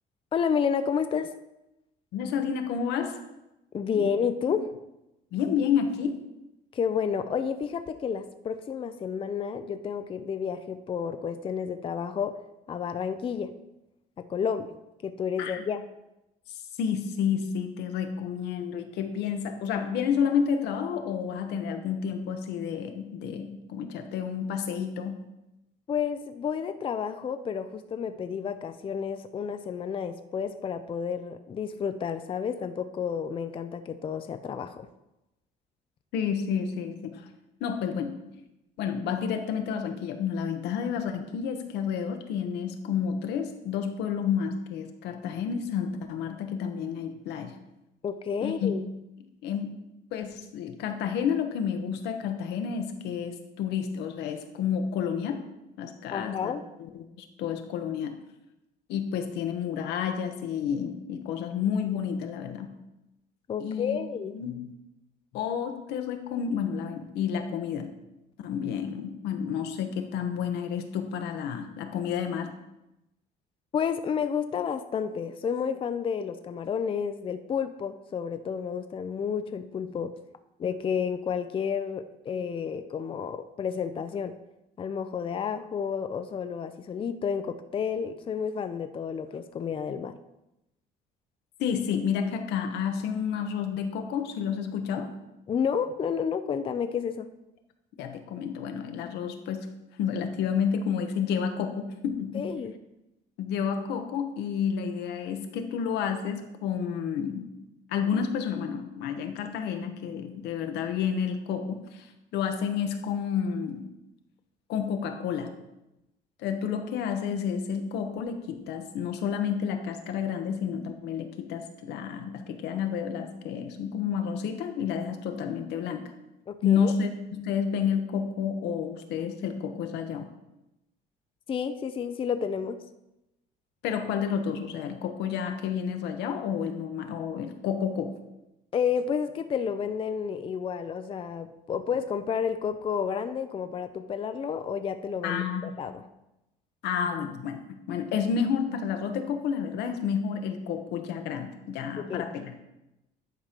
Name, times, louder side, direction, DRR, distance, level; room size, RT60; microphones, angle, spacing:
voice 1, 0.3-1.3 3.7-4.7 6.7-12.3 12.7-13.5 14.2-15.8 25.9-34.9 48.0-48.8 56.1-56.6 63.5-64.4 73.7-80.1 80.6-84.4 84.8-90.1 95.5-97.3 102.3-102.7 126.5-126.9 131.5-132.8 138.7-146.0 152.0-152.3, left 7 dB, 30° left, 9 dB, 0.5 m, -31 dB
voice 2, 2.1-3.2 4.0-4.1 5.3-6.2 15.4-15.6 16.5-25.2 36.1-37.2 37.6-38.2 38.8-47.5 48.4-48.8 49.4-49.7 50.1-55.4 55.8-58.2 58.9-62.7 63.6-64.0 64.3-64.7 65.3-67.9 68.4-72.5 91.6-95.1 98.0-99.7 100.0-102.5 103.4-107.5 107.9-112.1 112.3-113.9 114.7-115.6 116.4-126.1 126.6-130.3 133.8-138.2 145.2-145.7 146.8-152.5, left 7 dB, 85° left, 6 dB, 1.0 m, -30 dB
10.5 x 4.3 x 5.2 m, 0.92 s
cardioid pair, 110°, 17 cm